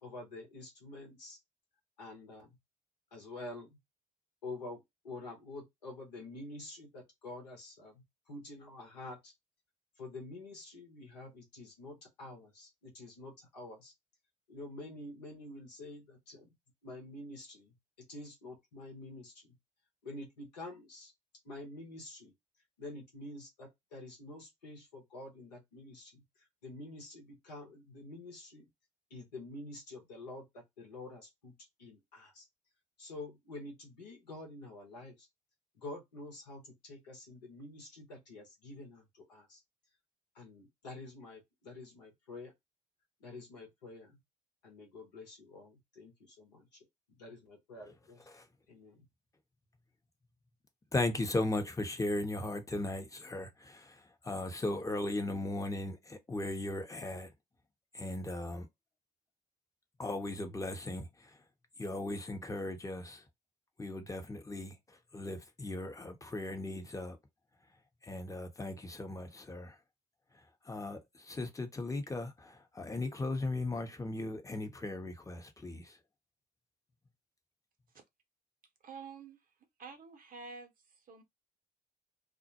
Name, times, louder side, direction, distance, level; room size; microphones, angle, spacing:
voice 1, 0.0-1.4 2.0-2.6 3.1-3.8 4.4-9.3 10.0-13.9 14.5-16.5 16.8-17.7 18.1-19.5 20.0-21.1 21.4-22.3 22.8-28.7 29.1-31.5 31.8-32.5 33.0-35.3 35.7-39.6 40.3-42.5 43.2-44.2 44.6-46.8 47.1-48.3 48.7-49.1, left 2 dB, 80° left, 0.9 m, -48 dB
voice 2, 50.9-57.3 57.9-58.7 60.0-61.4 61.8-63.2 63.8-67.2 68.0-69.8 70.3-76.0, left 2 dB, 15° left, 0.7 m, -37 dB
voice 3, 78.8-79.4 79.8-81.2, right 4 dB, 45° right, 0.7 m, -48 dB
2.2 x 2.1 x 2.8 m
figure-of-eight pair, 40°, 21 cm